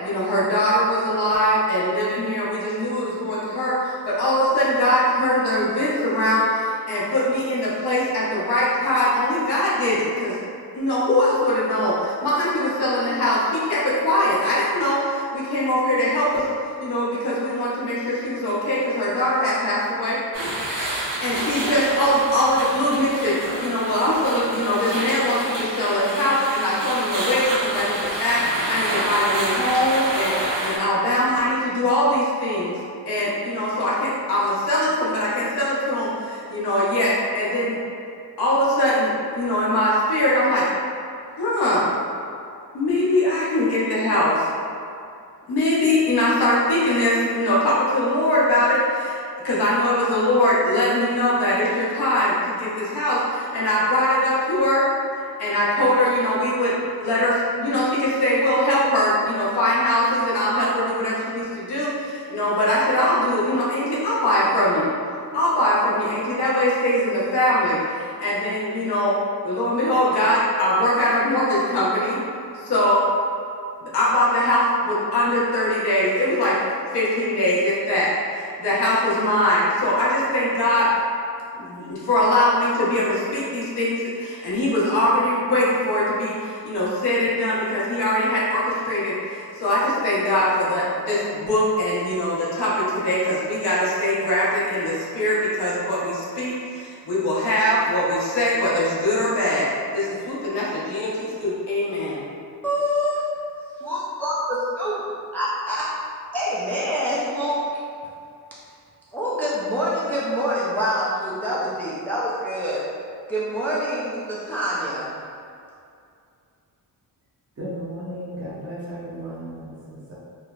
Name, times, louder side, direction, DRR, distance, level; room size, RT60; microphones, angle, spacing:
voice 1, 0.0-10.4 10.7-16.5 16.8-20.2 20.9-32.8 33.1-37.8 38.4-40.7 41.4-41.8 42.7-44.5 45.5-54.8 55.2-64.9 65.3-69.1 69.4-72.2 72.5-73.0 73.8-76.6 76.9-80.9 81.6-99.7 99.9-102.2, left 1 dB, 75° left, -7 dB, 0.8 m, -22 dB
sound 1, 20.3-30.8, right 1 dB, 55° right, 1.1 m, -28 dB
voice 2, 102.6-103.2 103.8-104.3 104.8-104.9 105.3-105.9 106.3-107.6 109.1-112.8 113.3-115.1, equal, 5° left, -8 dB, 0.3 m, -25 dB
voice 3, 117.6-120.1, equal, 35° right, -7 dB, 0.8 m, -34 dB
3.1 x 2.0 x 2.3 m, 2.5 s
wide cardioid pair, 120°, 40 cm